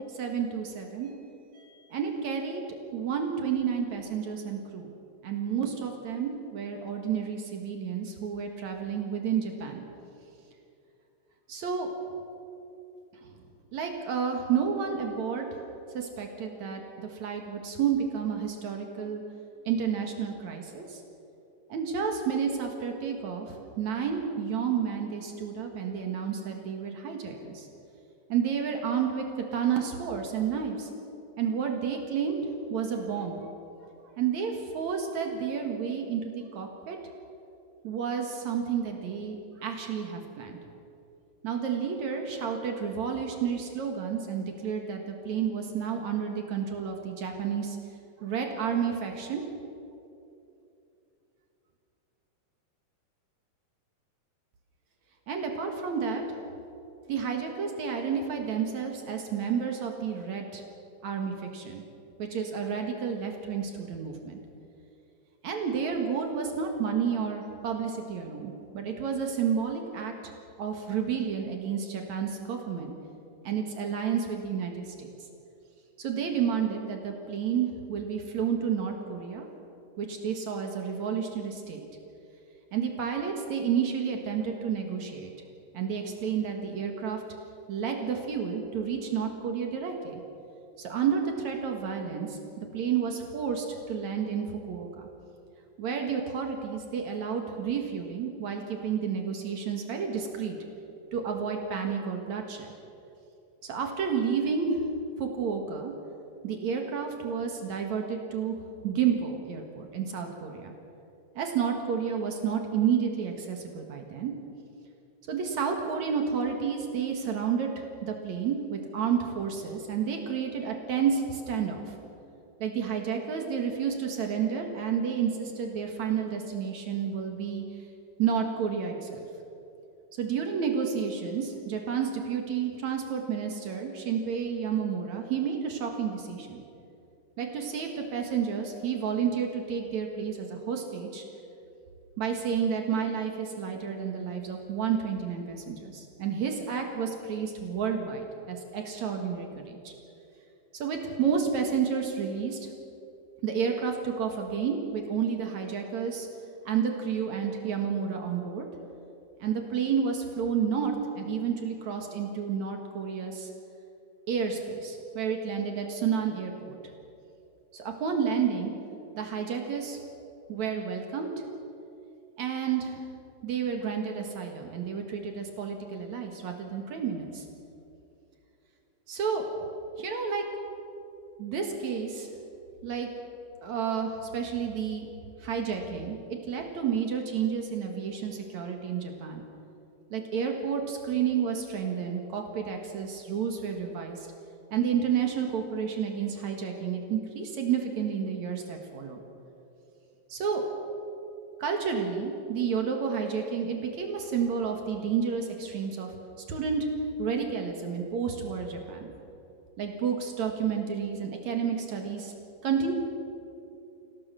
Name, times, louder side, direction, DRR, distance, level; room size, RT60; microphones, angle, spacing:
voice 1, 0.1-1.1 1.5-2.6 2.9-4.9 5.2-9.8 11.5-11.9 13.2-13.3 13.7-15.5 15.9-19.2 19.7-21.0 21.7-23.5 23.8-27.7 28.3-29.3 29.5-30.9 31.4-32.4 32.7-33.4 34.2-37.0 37.8-40.6 41.4-47.8 48.2-49.4 55.3-56.2 57.1-60.6 61.0-61.8 62.2-64.4 65.4-70.1 70.6-72.9 73.4-75.1 76.0-79.5 80.0-81.9 82.7-85.3 85.7-87.2 87.7-90.2 90.8-95.1 95.8-100.6 101.1-102.7 103.6-104.8 105.2-105.9 106.4-108.6 108.8-110.7 111.4-114.3 115.3-121.9 122.6-127.6 128.2-129.3 130.2-136.6 137.4-141.2 142.2-149.9 150.7-152.7 153.4-156.3 156.7-158.7 159.4-163.5 164.3-166.8 167.7-168.7 169.1-170.0 170.5-171.3 172.4-173.0 173.4-177.4 179.1-179.5 180.0-180.4 181.4-182.3 182.8-183.1 183.6-185.1 185.4-186.2 186.5-189.4 190.1-194.3 194.7-199.2 200.3-200.6 201.6-206.1 206.5-206.9 207.2-209.1 209.8-212.3 212.6-212.9, right 7 dB, 70° right, 3 dB, 3.0 m, -30 dB
27.0 x 17.0 x 6.9 m, 2.7 s
omnidirectional pair, 3.4 m